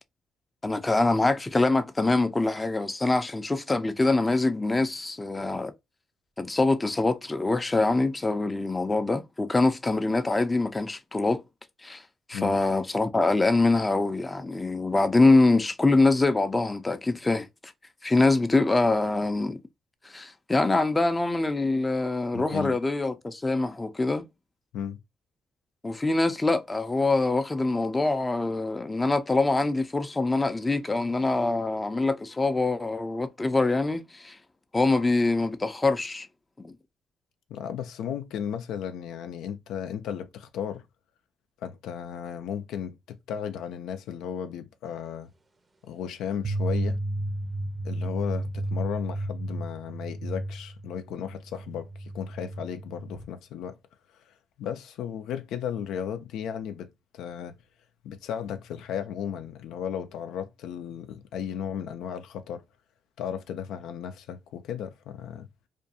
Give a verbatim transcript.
انا ك... انا معاك في كلامك تمام وكل حاجه، بس انا عشان شفت قبل كده نماذج ناس آه، اتصابت اصابات وحشه يعني بسبب الموضوع ده، وكانوا في تمرينات عادي ما كانش بطولات. مم. فبصراحه قلقان منها قوي يعني. وبعدين مش كل الناس زي بعضها، انت اكيد فاهم. في ناس بتبقى يعني عندها نوع من ال- الروح مم. الرياضيه والتسامح وكده، مم. وفي ناس لا، هو واخد الموضوع آه، ان انا طالما عندي فرصة ان انا اذيك او ان انا اعمل لك اصابة او وات ايفر يعني، هو ما بي ما بيتأخرش. لا بس ممكن مثلا يعني انت انت اللي بتختار. فانت ممكن تبتعد عن الناس اللي هو بيبقى غشام شوية، اللي هو تتمرن مع حد ما ما يأذكش، اللي هو يكون واحد صاحبك يكون خايف عليك برضه في نفس الوقت. بس وغير كده الرياضات دي يعني بت بتساعدك في الحياة عموما، اللي هو لو تعرضت لأي نوع من أنواع الخطر تعرف تدافع عن نفسك وكده.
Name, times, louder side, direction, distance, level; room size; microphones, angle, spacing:
voice 1, 0.6-5.7 6.4-11.4 11.8-12.0 12.3-17.7 18.0-19.6 20.0-24.3 25.8-34.4 34.7-36.3 36.6-36.7, left 2 dB, 20° left, 0.4 m, -24 dB
voice 2, 22.3-22.8 24.7-25.0 37.5-40.9 41.6-45.3 45.8-47.0 47.8-53.8 54.6-57.6 58.0-62.6 63.2-65.5, left 8 dB, 85° left, 0.4 m, -35 dB
sound 1, 46.4-53.2, right 1 dB, 25° right, 0.6 m, -32 dB
2.5 x 2.2 x 2.6 m
cardioid pair, 90°, 0 cm